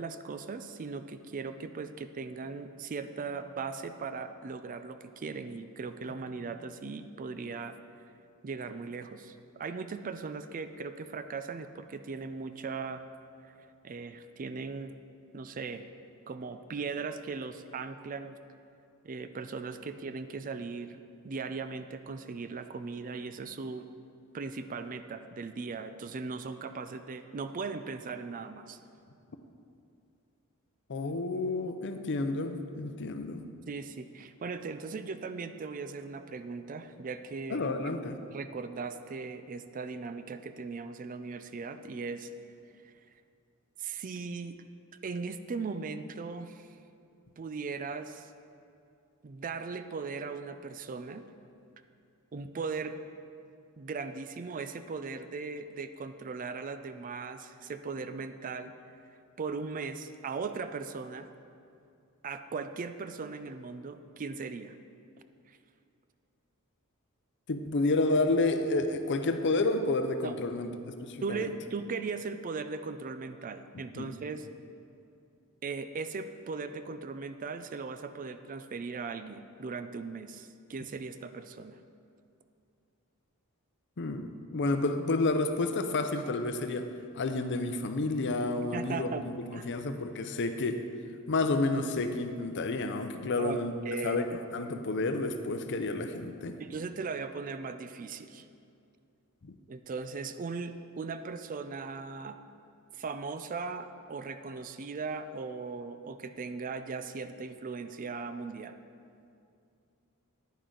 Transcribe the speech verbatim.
las cosas, sino que quiero que pues que tengan cierta base para lograr lo que quieren y creo que la humanidad así podría llegar muy lejos. Hay muchas personas que creo que fracasan es porque tienen mucha, eh, tienen, no sé, como piedras que los anclan, eh, personas que tienen que salir diariamente a conseguir la comida y esa es su principal meta del día, entonces no son capaces de, no pueden pensar en nada más. Oh, entiendo, entiendo. Sí, sí. Bueno, te- entonces yo también te voy a hacer una pregunta, ya Claro, que adelante. recordaste esta dinámica que teníamos en la universidad y es, si en este momento pudieras darle poder a una persona, un poder grandísimo, ese poder de, de controlar a las demás, ese poder mental, por un mes a otra persona, a cualquier persona en el mundo, ¿quién sería? Si pudiera darle eh, cualquier poder o el poder de control No, mental tú, le, específicamente. tú querías el poder de control mental, entonces eh, ese poder de control mental se lo vas a poder transferir a alguien durante un mes. ¿Quién sería esta persona? Hmm. Bueno, pues, pues la respuesta fácil tal vez sería alguien de mi familia, un amigo, alguien de confianza, porque sé que, más o menos sé que intentaría, aunque claro, uno Ok, nunca sabe con tanto poder después qué haría la gente. entonces te la voy a poner más difícil. Entonces, un- una persona famosa o reconocida o, o que tenga ya cierta influencia mundial.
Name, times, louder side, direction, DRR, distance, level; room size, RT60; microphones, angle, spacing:
voice 1, 0.0-7.8 8.4-13.0 13.4-14.9 15.3-15.8 16.3-18.3 19.0-21.0 21.2-23.9 24.3-28.8 33.7-37.9 38.3-42.3 42.8-42.9 43.8-44.6 45.0-46.8 47.4-48.3 49.2-51.2 52.3-53.0 53.8-58.7 59.4-61.3 62.2-64.8 65.5-65.6 70.2-70.3 71.2-74.5 75.6-81.8 88.7-89.3 89.5-89.7 93.4-94.4 96.6-98.5 99.7-102.4 102.9-108.8, right 4 dB, 35° right, 10 dB, 0.4 m, -38 dB
voice 2, 30.9-33.4 37.5-38.2 67.5-71.5 74.0-74.1 84.0-86.9 87.1-90.8 91.3-93.7 94.0-94.3 94.5-96.6 99.4-99.6, left 2 dB, 55° left, 8 dB, 0.6 m, -30 dB
10.5 x 9.3 x 3.8 m, 2.5 s
head